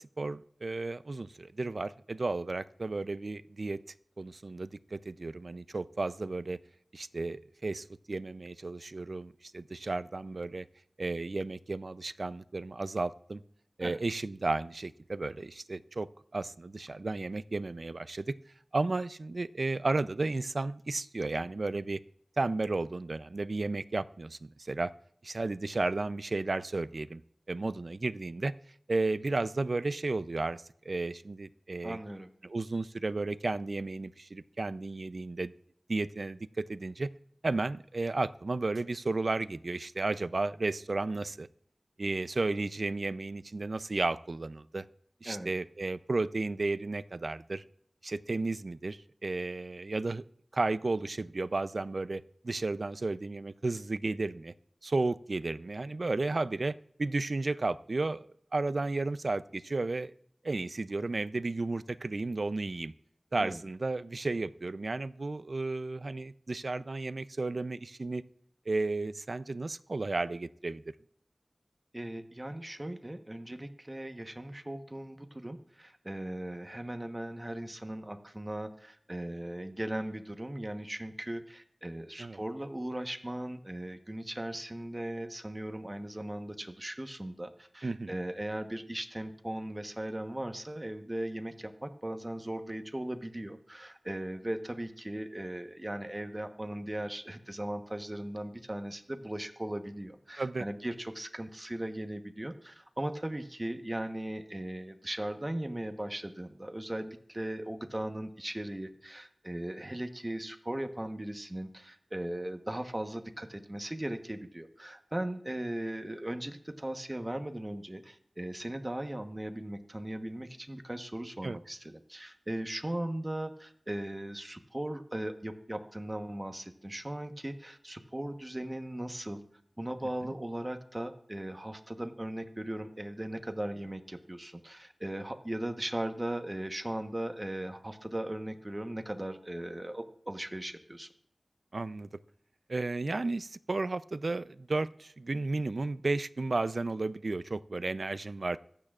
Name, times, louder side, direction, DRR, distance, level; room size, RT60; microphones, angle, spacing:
voice 1, 0.0-3.8 4.2-6.6 6.9-10.7 11.0-13.4 13.8-18.4 18.7-22.0 22.4-24.9 25.2-27.2 27.5-28.5 28.9-32.0 32.4-35.5 35.9-37.1 37.4-41.5 42.0-44.9 45.2-47.6 48.0-50.2 50.5-54.5 54.8-60.1 60.4-62.9 63.3-68.2 68.7-70.8 82.2-82.4 87.8-88.2 100.4-100.6 109.8-109.9 121.4-121.6 130.2-130.3 141.7-142.1 142.7-148.6, right 3 dB, 65° right, 14 dB, 0.5 m, -33 dB
voice 2, 31.8-32.3 45.2-45.5 63.4-63.6 71.9-129.4 129.8-141.1, right 1 dB, 25° right, 7 dB, 1.1 m, -38 dB
25.0 x 8.8 x 2.4 m, 0.66 s
wide cardioid pair, 40°, 0 cm